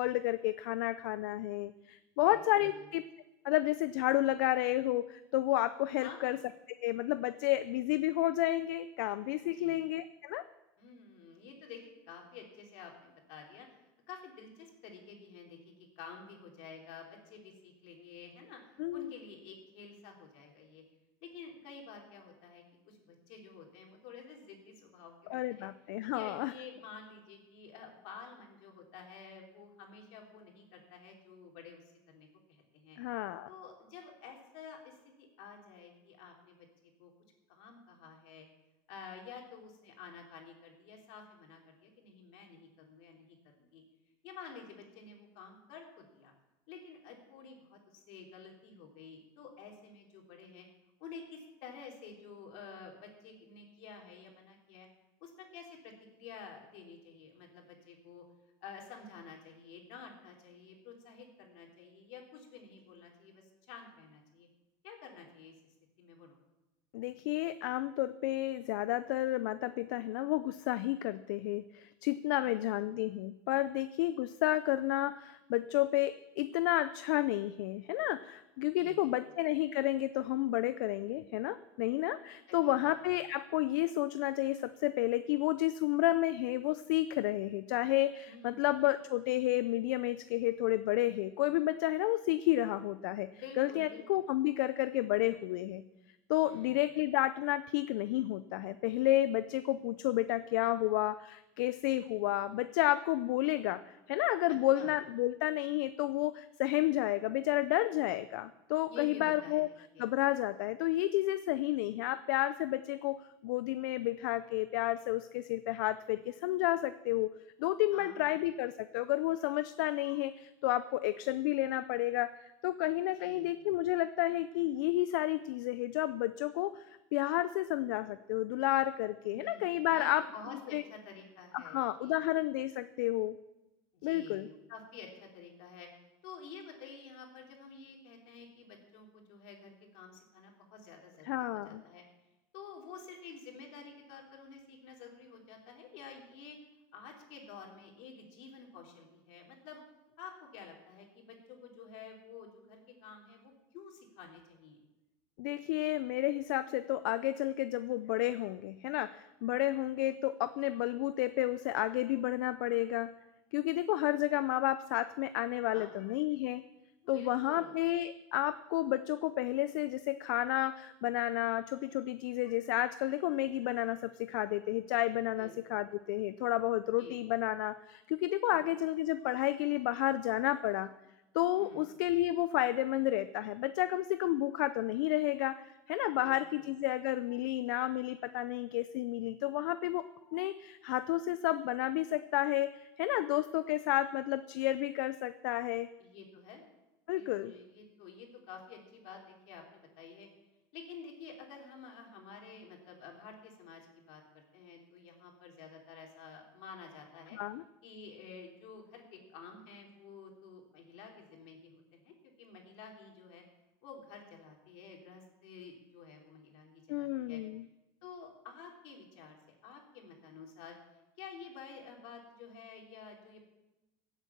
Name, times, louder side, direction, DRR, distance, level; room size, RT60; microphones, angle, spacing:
voice 1, 0.0-3.0 3.4-6.4 6.8-10.4 18.8-19.1 25.3-26.5 33.0-33.5 66.9-93.3 93.6-95.8 96.3-109.7 110.0-117.3 117.6-122.3 122.6-130.2 130.7-130.8 131.5-133.4 134.0-134.5 141.3-141.8 155.4-163.1 163.5-166.6 167.1-180.9 181.3-190.0 190.3-195.9 197.1-197.5 207.3-207.6 216.9-217.7, left 16 dB, 90° left, 14 dB, 0.5 m, -31 dB
voice 2, 2.2-2.9 6.0-6.4 9.5-9.8 10.8-20.8 21.2-25.7 26.1-33.0 33.5-36.6 37.0-37.1 37.5-38.5 38.9-43.8 44.2-46.3 46.7-50.7 51.0-54.9 55.2-58.3 58.6-64.5 64.8-65.5 66.0-66.4 72.3-73.0 78.8-79.4 82.5-82.9 88.3-88.7 93.3-94.0 96.4-96.8 104.8-104.9 108.9-109.6 109.9-110.1 117.9-118.4 123.1-123.5 129.3-132.3 134.0-135.9 136.2-142.0 142.5-146.6 146.9-149.8 150.2-154.8 165.7-166.0 167.0-167.8 175.4-175.8 177.0-177.2 178.5-178.6 181.5-181.9 186.1-186.7 196.0-196.6 197.1-200.3 200.7-207.4 207.8-213.4 213.8-217.4 218.0-220.8 221.2-223.4, left 6 dB, 70° left, 1 dB, 3.5 m, -51 dB
17.0 x 8.1 x 7.2 m, 0.98 s
supercardioid pair, 130°, 10 cm